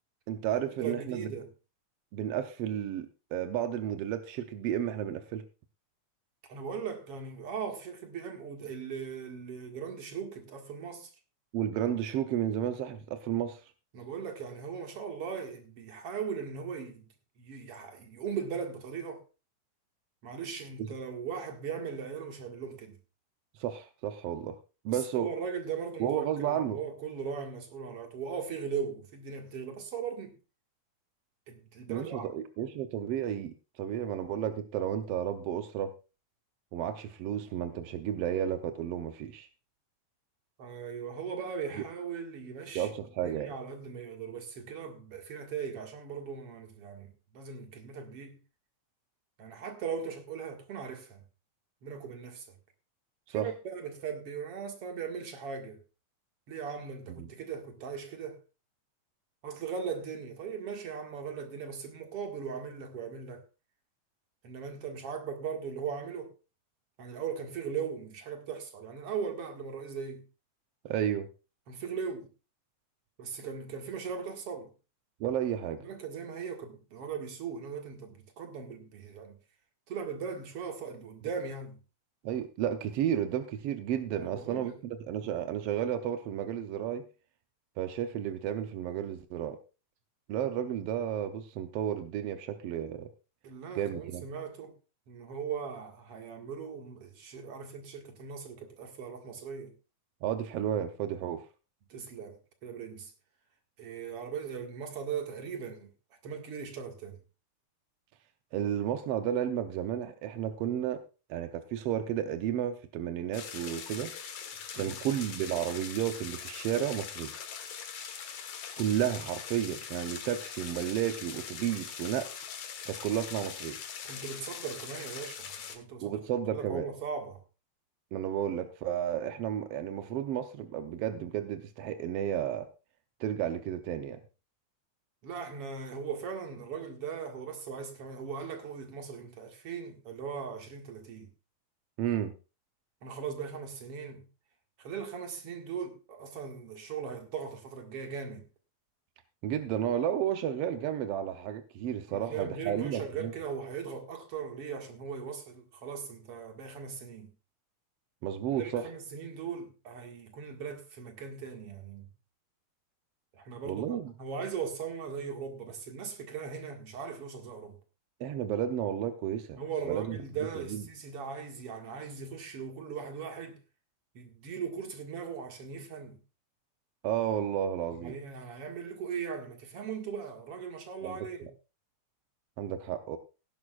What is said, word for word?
انت عارف ان احنا بن... جديدة. بنقفل آه، بعض الموديلات في شركة بي ام احنا بنقفلها. انا بقول لك يعني اه في شركة بي ام والجراند شروكي بتقفل مصر. والجراند شروكي من زمان صح بتتقفل مصر. انا بقول لك يعني هو ما شاء الله بيحاول ان هو ي- ي- يح- يقوم بالبلد بطريقة. معلش انت لو واحد بيعمل لعياله مش هيعمل لهم كده. صح صح والله بس بس هو هو الراجل ده برضه وهو غصب متوكل على عنه. الله، كل راعي مسؤول عن رعيته. واه في غلو وفي الدنيا بتغلى، بس هو برضه يا البلد باشا ط- واقعة. يا باشا طبيعي طبيعي، ما انا بقول لك انت لو انت رب اسرة ومعكش فلوس ما انت مش هتجيب لعيالك وهتقول لهم مفيش. ايوه هو بقى دي بيحاول دي يمشي ابسط حاجة الدنيا يعني. على قد ما يقدر، بس كده بقى في نتائج. عشان برضه يعني لازم كلمتك دي، يعني حتى لو انت مش هتقولها تكون عارفها بينك وبين نفسك. في ناس صح. بقى بتخبي وناس ما بيعملش حاجه. ليه يا عم انت كنت كده، كنت عايش كده؟ اصل غلى الدنيا. طيب ماشي يا عم غلى الدنيا بس بمقابل، وعامل لك وعامل لك. انما انت مش عاجبك برضه اللي هو عامله. يعني الاول كان في غلو ومفيش حاجه بتحصل، يعني الاول بقى قبل ما الرئيس ده يجي ايوه. كان في غلو، بس كان كان في مشاريع بتحصل. ولا اي حاجة. البلد كانت زي ما هي وكان الوضع بيسوق. انما دلوقتي انت بتتقدم بال... ب- يعني طلع بالبلد شويه فوق قدام يعني. ايوه لا كتير قدام كتير انا جدا، اصلا بقول انا بص لك. انا شا- انا شغال يعتبر في المجال الزراعي، فشايف اللي بيتعمل في المجال الزراعي. لا الراجل ده بص مطور الدنيا بشكل اللي انا جامد كمان يعني. سمعته ان هو هيعملوا ش... عارف انت شركه النصر اللي كانت بتقفل عربيات مصريه؟ اه دي في حلوان فادي حوف. تسلا أنت كده برنس. إيه عربيه المصنع ده تقريبا احتمال كبير يشتغل تاني. المصنع ده لعلمك زمان احنا كنا يعني كانت في صور كده قديمة في الثمانينات وكده، كان مم. كل العربيات اللي في الشارع مصرية، كلها حرفيا يعني تاكسي وملاكي واتوبيس ونقل كانت كلها صناعة مصرية كنت بتصدر كمان يا باشا، انت كنت بتصدر كنت وبتصدر بتصدر بعمله كمان. صعبه. ما انا بقول لك فاحنا م- يعني المفروض مصر بقى بجد بجد تستحق ان هي ترجع لكده تاني يعني. لا احنا هو فعلا الراجل ده هو بس هو عايز كمان. هو قال لك رؤيه مصر امتى؟ ألفين اللي هو ألفين وثلاثين. امم. انا خلاص بقى خمس سنين. خلال الخمس سنين دول اصلا الشغل هيتضغط الفتره الجايه جامد. جدا اه، لا هو شغال جامد على حاجات كتير انا الصراحة فاهم، ده غير ان هو حاليا شغال كمان. كده هو هيضغط اكتر ليه عشان هو يوصل. خلاص انت باقي خمس سنين. مظبوط خلال صح. الخمس سنين دول هيكون البلد في مكان تاني يعني. احنا برضو والله هو عايز يوصلنا زي اوروبا، بس الناس فكرها هنا مش عارف يوصل زي اوروبا. احنا بلدنا والله كويسة، هو بلدنا الراجل ده كويسة جدا. السيسي ده عايز يعني عايز يخش له كل واحد واحد يديله كرسي في دماغه عشان يفهم. اه والله يعني العظيم. يعني هيعمل لكم ايه يعني؟ ما تفهموا انتوا بقى. الراجل ما شاء الله عندك حق. عليه. عندك حق.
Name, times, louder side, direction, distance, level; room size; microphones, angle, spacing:
voice 1, 0.3-1.3 2.1-5.4 11.5-13.6 20.8-20.9 23.6-24.6 24.8-25.3 26.0-26.8 31.9-35.9 36.7-39.5 42.7-43.5 53.3-53.5 57.1-57.3 70.8-71.3 75.2-75.8 82.2-87.1 87.8-89.6 90.3-93.1 93.7-94.2 100.2-101.5 108.5-111.0 111.3-114.1 114.7-117.3 118.8-122.3 122.9-123.8 126.0-126.9 128.1-132.7 133.2-134.2 142.0-142.3 149.4-153.3 158.2-158.9 163.7-164.1 168.2-169.6 169.9-170.2 170.7-170.8 177.0-178.2 181.0-181.2 182.6-183.2, right 10 dB, 70° right, 1.5 m, -32 dB
voice 2, 0.8-1.5 6.5-11.1 13.9-17.1 17.4-19.2 20.2-23.0 24.9-30.4 31.5-32.3 40.6-42.9 43.2-48.4 49.4-51.2 51.8-52.5 53.3-55.8 56.5-58.4 59.4-63.4 64.4-66.3 67.0-70.2 71.7-72.3 73.2-74.7 75.8-79.4 79.9-81.8 84.2-84.8 93.4-94.7 95.1-99.7 101.9-103.1 103.8-105.9 106.2-107.2 114.8-115.0 124.0-126.2 126.5-127.4 135.2-141.3 143.0-144.3 144.8-148.4 152.1-157.3 158.5-162.1 163.3-167.8 169.6-173.6 174.1-176.2 178.0-181.5, right 6 dB, 55° right, 2.6 m, -39 dB
sound 1, 113.3-125.8, left 7 dB, 70° left, 2.7 m, -42 dB
17.5 x 11.0 x 2.4 m
omnidirectional pair, 3.5 m